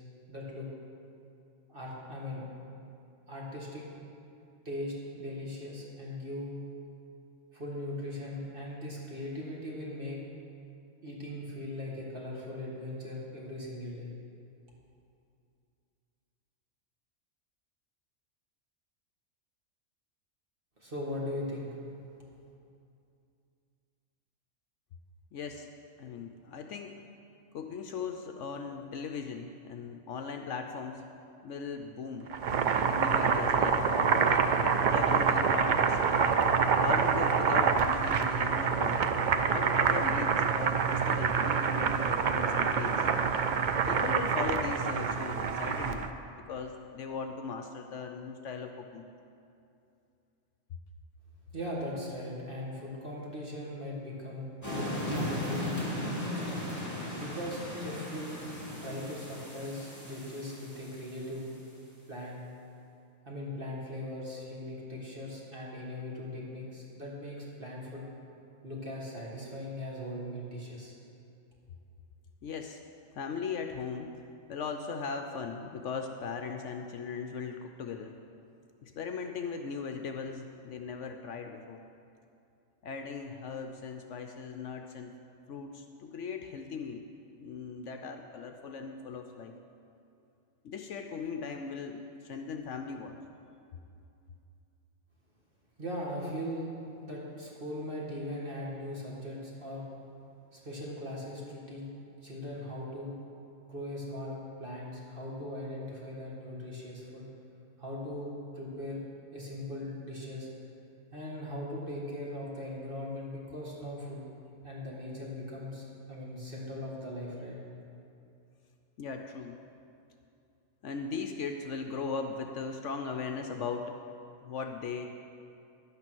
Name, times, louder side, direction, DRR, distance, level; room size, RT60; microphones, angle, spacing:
voice 1, 0.3-0.7 1.7-2.4 3.3-3.9 4.7-6.6 7.5-10.2 11.0-14.1 20.8-21.8 51.5-56.6 57.2-58.4 58.8-61.4 62.1-62.4 63.3-68.0 68.6-71.0 95.8-96.7 97.0-99.9 100.5-101.9 102.2-103.1 103.7-107.2 107.8-109.0 109.3-110.5 111.1-114.3 114.6-117.6, left 1 dB, 40° right, -4 dB, 2.0 m, -39 dB
voice 2, 25.3-25.7 26.0-26.9 27.5-31.0 31.4-32.3 32.8-34.5 34.9-36.2 36.8-39.0 39.5-43.1 43.9-46.1 46.5-49.0 72.4-72.8 73.1-74.1 74.5-78.2 78.8-81.8 82.8-85.1 85.5-87.0 87.4-89.5 90.6-93.2 119.0-119.6 120.8-123.9 124.4-125.1, left 5 dB, 70° left, 5 dB, 0.9 m, -38 dB
Boiling, 32.3-46.1, right 6 dB, 60° right, 0.5 m, -27 dB
sound 1, 54.6-61.3, left 1 dB, 10° left, 2.6 m, -37 dB
11.0 x 8.9 x 6.1 m, 2.6 s
omnidirectional pair, 1.4 m